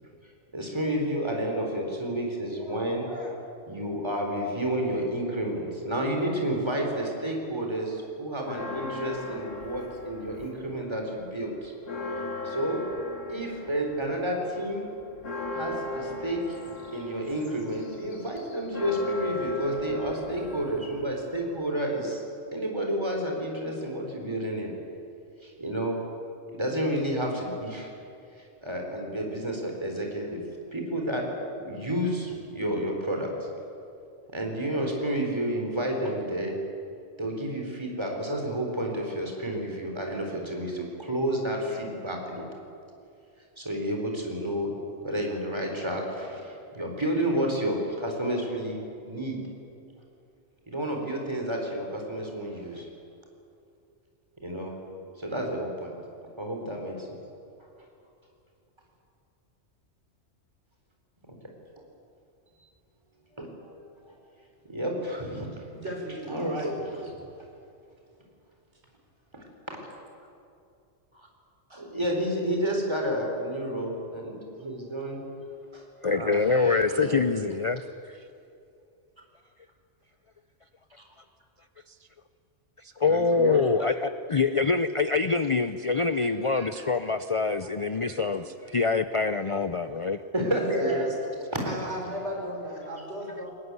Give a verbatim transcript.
The sprint review at the end of your two weeks is when you are reviewing your increments. Now you need to invite the stakeholders who have an interest in what in your increment that you built. So if another team has a stake in your increment, you invite them to your sprint review because they are stakeholders. Remember, a stakeholder is anybody who has an interest in what you're building in. You know, it doesn't really have to be uh, a business executive. People that use your, your product. And during your sprint review, you invite them there, they'll give you feedback. Because that's the whole point of your sprint review at the end of your two weeks, to close that feedback loop. So you're able to know whether you're on the right track. You're building what your customers really need. You don't want to build things that your customers won't use. You know, so that's the whole point. I hope that makes sense. Okay. Yep. Definitely. All right. Yeah, he, he just got a new role and he's doing. Okay, no worries. Take it easy, yeah? Oh, I, I, you're gonna be. Are you gonna be? You're gonna be one of the Scrum Masters in the midst of P I Pine and all that, right? Yes. I've never done that. I've just done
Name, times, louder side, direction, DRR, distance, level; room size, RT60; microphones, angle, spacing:
voice 1, 0.2-11.7 12.4-12.8 13.3-14.9 15.5-22.2 22.5-24.7 25.4-25.9 26.5-27.9 28.3-30.4 30.7-31.2 31.6-33.3 34.3-36.6 37.2-42.4 43.6-44.7 45.0-49.4 50.7-52.9 54.4-54.7 55.2-55.9 56.4-57.2 61.8-61.9 63.3-63.7 64.1-64.2 64.6-65.5 66.3-67.1 69.3-70.0 71.1-71.3 71.7-75.2 75.7-77.2 81.0-81.1 83.1-83.6 86.4-86.8 90.3-91.1 91.5-91.7, right 1 dB, 20° right, 1 dB, 4.0 m, -30 dB
Church bell, 8.4-10.8 11.2-11.3 11.6-21.7, left 3 dB, 90° left, 2.3 m, -37 dB
voice 2, 65.7-66.9 90.6-91.1 91.6-93.5, equal, 60° right, -1 dB, 5.7 m, -35 dB
voice 3, 76.0-77.8 78.1-78.2 82.8-90.2, left 4 dB, 35° left, 11 dB, 0.5 m, -25 dB
22.0 x 19.0 x 9.6 m, 2.6 s
omnidirectional pair, 1.3 m